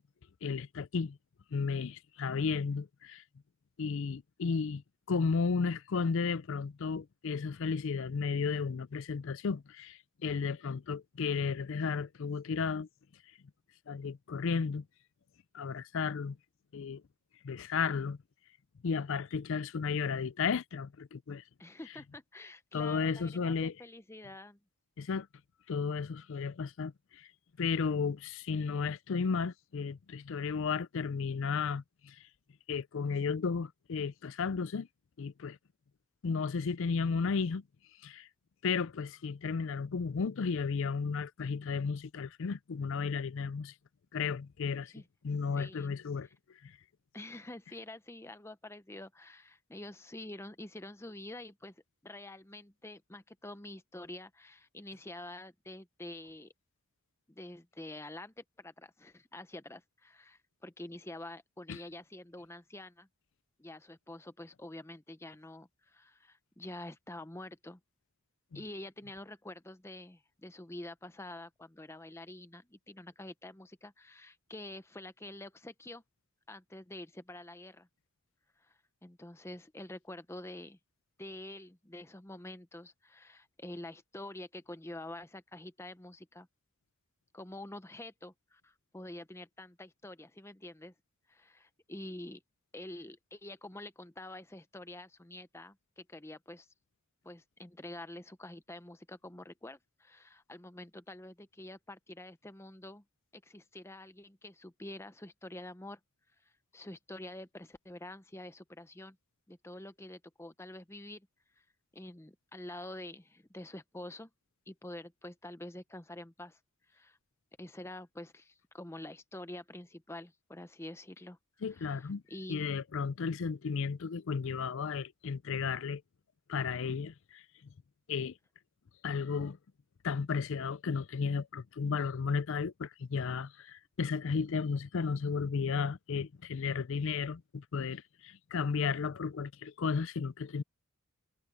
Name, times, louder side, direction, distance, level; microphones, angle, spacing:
voice 1, 0.4-1.2 1.5-3.2 3.8-4.8 5.1-12.9 13.9-14.9 15.5-16.4 16.7-17.0 17.4-18.2 18.8-21.4 22.7-23.7 25.0-25.3 25.7-27.3 27.6-32.2 32.7-34.9 35.2-35.6 36.2-37.6 38.0-38.3 38.6-43.7 44.1-44.9 45.2-46.3 46.6-46.7 61.7-61.8 68.5-68.6 121.6-122.2 122.5-126.0 126.5-127.4 128.1-128.3 129.0-129.6 130.0-140.6, left 5 dB, 60° left, 0.4 m, -33 dB
voice 2, 21.6-24.6 44.8-45.1 45.6-45.9 47.1-56.5 57.3-63.1 63.6-67.8 68.5-76.0 76.5-77.9 78.6-80.8 81.2-86.5 87.3-90.9 91.3-92.4 92.7-96.7 97.2-103.0 103.3-106.0 106.7-109.2 109.5-111.3 111.6-111.7 111.9-114.3 114.7-116.6 116.9-117.2 117.6-121.4 121.7-122.7, left 1 dB, 10° left, 0.8 m, -47 dB
head